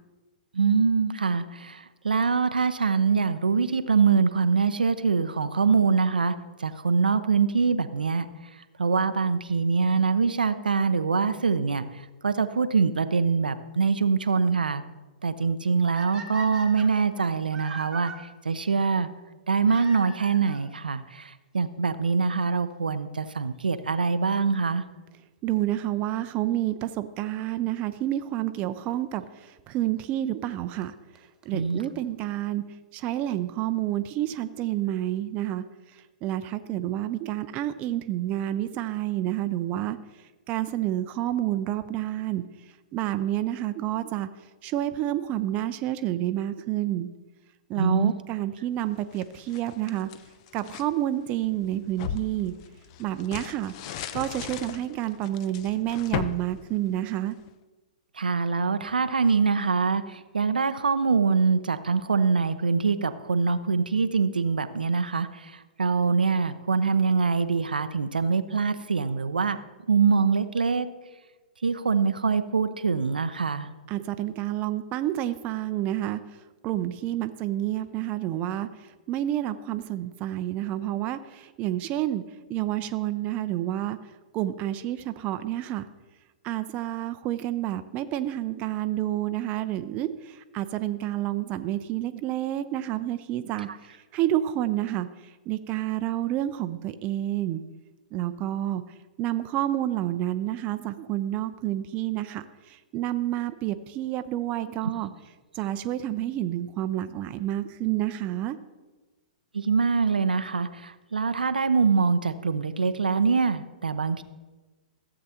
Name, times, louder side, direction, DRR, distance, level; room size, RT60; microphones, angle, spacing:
voice 1, 0.5-8.3 8.8-14.8 15.2-19.1 19.5-24.8 31.5-31.8 47.8-48.1 58.1-69.6 69.9-70.9 71.6-73.7 109.5-114.2, right 5 dB, 85° right, 11 dB, 0.5 m, -24 dB
sound 1, 15.9-18.2 19.6-20.7 21.6-21.7 22.4-22.5 22.7-22.8 24.7-24.9 27.8-27.9 28.9-29.0 30.4-30.5 30.8-30.9 31.1-31.2 31.4-31.5 31.7-31.8 32.0-32.1 32.3-32.4, right 4 dB, 15° right, 1.3 m, -41 dB
voice 2, 25.4-30.9 31.4-32.7 32.9-35.6 35.9-40.0 40.5-42.4 42.9-44.3 44.6-47.1 47.7-50.1 50.5-52.5 53.0-53.7 54.1-57.4 73.9-76.2 76.6-82.2 82.5-84.0 84.3-85.9 86.4-97.6 98.1-98.8 99.2-105.1 105.5-108.6, right 13 dB, 30° right, 11 dB, 0.5 m, -29 dB
sound 2, 48.9-50.9 51.4-57.5, left 9 dB, 45° left, 0.5 m, -37 dB
15.0 x 7.6 x 2.8 m, 1.2 s
figure-of-eight pair, 115°, 5 cm